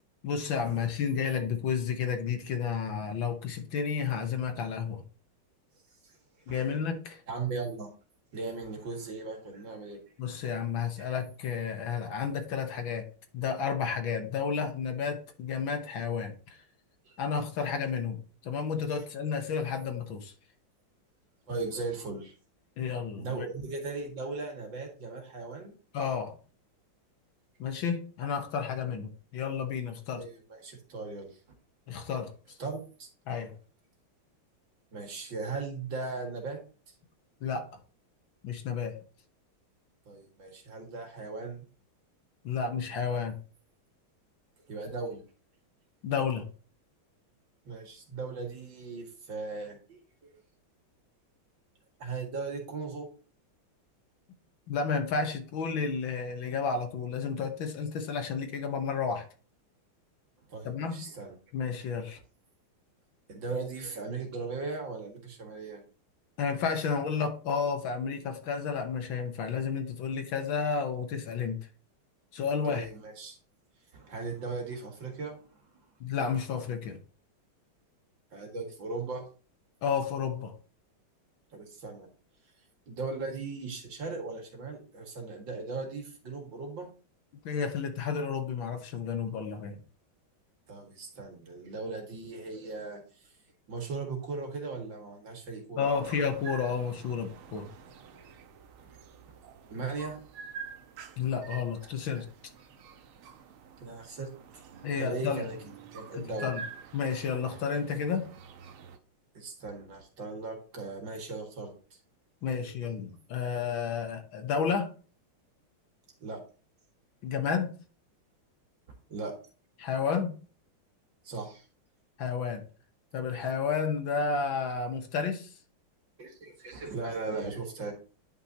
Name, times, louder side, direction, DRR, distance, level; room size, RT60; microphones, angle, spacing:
voice 1, 0.2-5.0 6.5-7.2 10.2-13.1 13.3-16.6 17.2-20.3 22.8-23.5 25.9-26.4 27.6-30.2 31.9-32.3 33.3-33.5 37.4-37.7 38.4-39.0 42.4-43.4 46.0-46.5 54.7-59.3 60.6-61.0 61.5-62.2 66.4-71.6 72.3-72.9 76.0-77.0 79.8-80.5 87.5-89.8 95.8-97.7 101.2-102.3 104.8-105.4 106.4-106.6 106.9-108.3 112.4-114.9 117.2-117.7 119.8-120.4 122.2-122.6 123.1-125.5, left 6 dB, 70° left, 6 dB, 1.9 m, -31 dB
voice 2, 6.5-6.8 7.3-7.9 8.3-10.0 11.0-11.1 17.0-17.2 18.9-19.0 21.5-22.4 22.8-25.7 30.1-31.4 32.6-33.1 34.9-36.6 40.1-41.6 44.7-45.2 47.6-50.4 52.0-53.1 60.5-61.4 63.3-65.8 72.6-73.4 73.9-75.6 78.3-79.3 81.5-82.1 82.9-86.9 90.7-93.3 93.7-96.2 98.8-99.0 99.7-100.2 103.8-104.3 105.0-105.6 105.9-106.6 109.3-112.0 112.5-112.9 116.2-116.4 119.1-119.3 121.2-121.7 126.2-127.9, right 3 dB, 60° right, 2 dB, 2.5 m, -38 dB
sound 1, 95.8-109.0, right 6 dB, 85° right, 1.8 m, -48 dB
10.0 x 5.6 x 2.8 m, 0.38 s
omnidirectional pair, 2.3 m